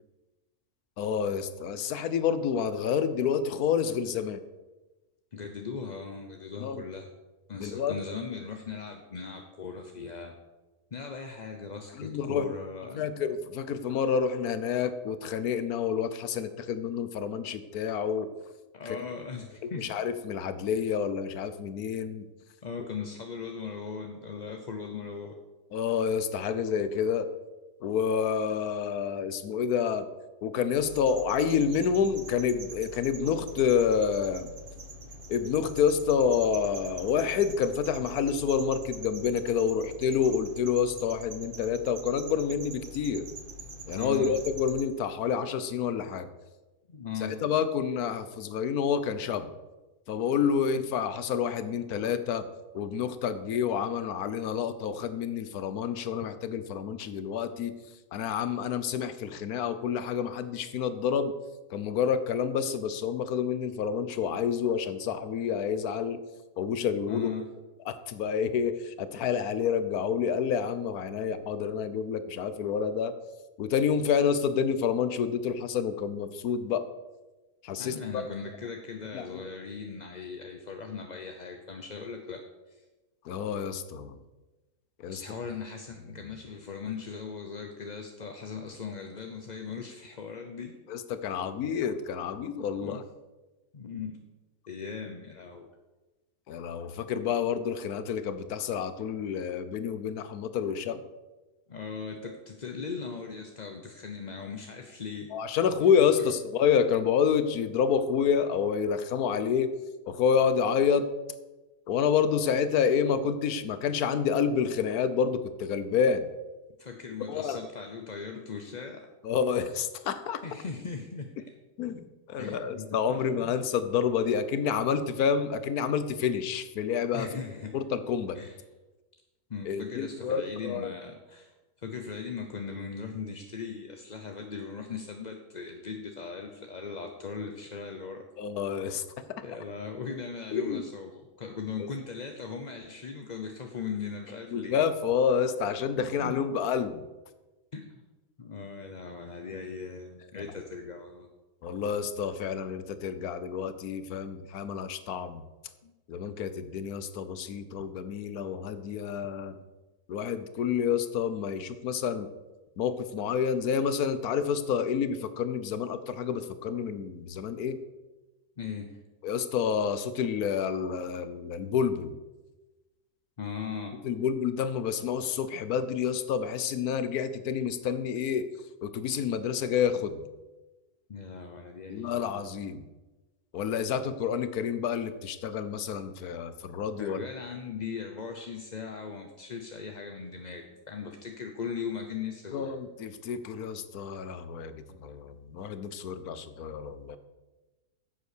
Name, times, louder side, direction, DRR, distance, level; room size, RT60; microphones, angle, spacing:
voice 1, 1.0-4.4 6.6-6.8 7.5-8.0 11.9-12.4 13.0-18.3 18.9-19.1 19.6-22.3 25.7-27.3 27.8-30.1 30.4-34.5 35.3-43.3 43.9-46.3 47.2-49.5 50.1-52.4 52.7-57.8 58.1-61.3 61.7-66.2 66.6-67.3 67.9-73.1 73.6-76.8 77.6-78.2 79.1-79.4 83.2-84.2 85.0-85.2 90.9-93.0 96.5-101.0 105.3-109.7 110.1-111.1 111.9-116.3 117.3-117.6 119.2-120.4 121.8-127.3 127.7-128.4 129.6-130.9 138.4-139.0 139.3-139.4 140.5-140.8 141.8-141.9 144.5-147.0 149.5-149.6 151.6-155.4 156.1-159.5 160.1-162.3 162.8-167.8 169.2-172.1 174.0-178.5 178.8-180.2 181.9-182.8 183.5-187.2 192.5-197.2, left 7 dB, 70° left, 12 dB, 1.3 m, -28 dB
voice 2, 5.3-7.1 7.5-10.4 10.9-13.0 18.7-19.9 22.6-25.4 43.9-44.3 46.9-47.4 67.1-67.5 77.8-82.8 85.1-90.8 92.8-93.0 93.7-94.2 94.7-95.7 101.7-105.3 106.2-106.3 116.8-119.1 120.4-121.3 122.4-123.5 127.1-127.8 128.3-128.6 129.5-138.3 139.4-144.7 146.0-146.4 147.7-148.0 148.4-151.3 155.8-155.9 168.6-169.0 173.4-174.0 181.1-182.4 187.0-192.8, left 5 dB, 40° left, 4 dB, 0.7 m, -39 dB
sound 1, 30.8-44.8, right 1 dB, 35° right, 1.2 m, -44 dB
10.0 x 8.1 x 6.6 m, 1.1 s
omnidirectional pair, 1.7 m